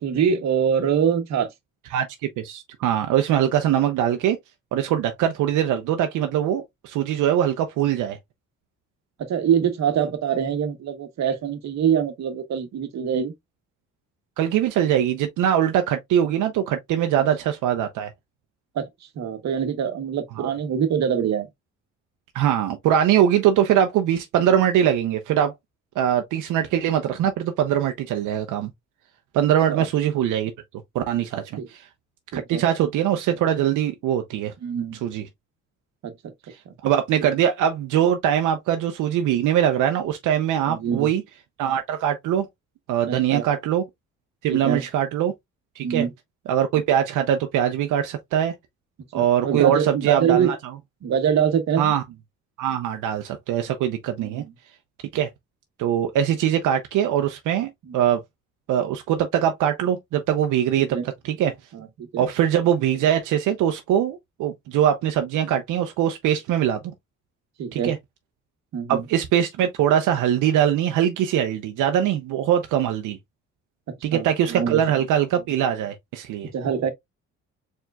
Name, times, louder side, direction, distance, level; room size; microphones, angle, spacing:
voice 1, 0.0-1.5 9.2-13.3 18.7-18.9 19.2-21.5 29.7-29.9 31.6-31.7 32.3-32.6 34.6-35.0 36.0-36.3 36.7-36.8 40.7-41.1 43.1-43.4 44.5-44.8 45.8-46.1 49.1-50.5 51.0-51.9 54.2-54.5 57.9-58.0 60.8-61.1 61.7-62.3 67.6-67.9 68.7-69.0 74.1-74.8 76.5-76.9, right 8 dB, 65° right, 1.1 m, -24 dB
voice 2, 2.4-4.4 4.7-8.2 14.4-18.1 20.4-20.5 22.3-25.5 26.0-28.7 29.3-30.5 30.9-31.4 31.7-31.8 32.3-34.5 35.0-35.2 36.8-41.2 41.6-42.5 42.9-43.8 44.4-45.3 45.8-46.1 46.5-48.5 49.1-50.6 51.8-52.0 52.6-54.4 55.1-55.3 55.8-58.2 58.7-61.0 61.2-61.5 62.2-66.8 67.7-68.0 68.9-73.2 74.0-76.5, right 10 dB, 85° right, 0.7 m, -22 dB
4.5 x 3.6 x 2.2 m
cardioid pair, 90°, 30 cm